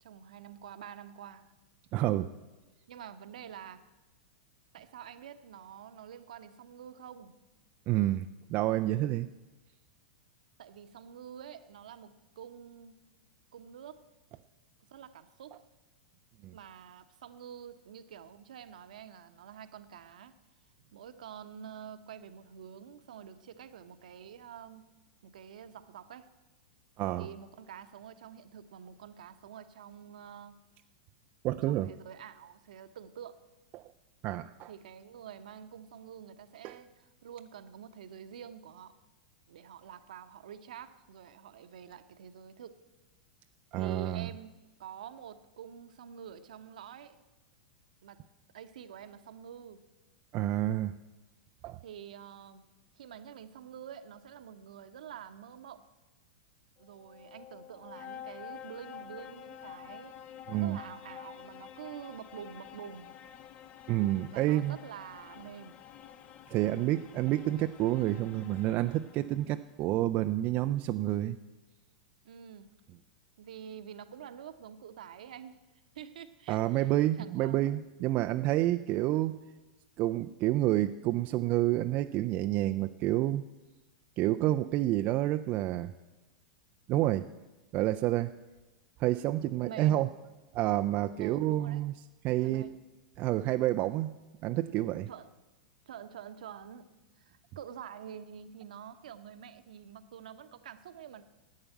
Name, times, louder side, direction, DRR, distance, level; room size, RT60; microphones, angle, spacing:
voice 1, 0.0-1.5 2.9-3.8 4.7-7.3 10.6-13.0 13.5-14.0 14.9-15.6 16.5-20.3 20.9-24.8 25.2-26.3 27.2-30.6 31.6-33.4 34.7-38.9 39.5-42.7 43.7-44.5 44.8-47.2 48.0-48.2 48.5-49.8 51.8-52.7 52.9-55.8 56.8-60.2 60.5-63.2 64.3-65.8 72.2-72.7 73.4-75.6 75.9-77.7 89.6-90.2 91.2-91.8 92.4-92.8 95.1-95.3 95.9-96.9 97.2-101.2, right 9 dB, 60° right, 10 dB, 0.9 m, -47 dB
voice 2, 1.9-2.3 7.9-9.3 16.4-16.5 27.0-27.3 31.4-31.9 33.7-33.8 34.2-34.7 36.6-36.8 43.7-44.3 50.3-51.0 51.6-51.8 60.5-60.8 63.9-64.8 66.5-71.4 76.5-79.4 80.0-83.4 84.2-85.9 86.9-87.3 87.7-88.3 89.0-90.1 90.5-91.9 92.2-92.7 93.2-94.1 94.4-95.1, right 15 dB, 35° right, 9 dB, 0.4 m, -29 dB
sound 1, 56.8-69.6, left 10 dB, 30° left, 0.7 m, -49 dB
11.5 x 8.7 x 9.0 m, 1.1 s
figure-of-eight pair, 95°, 5 cm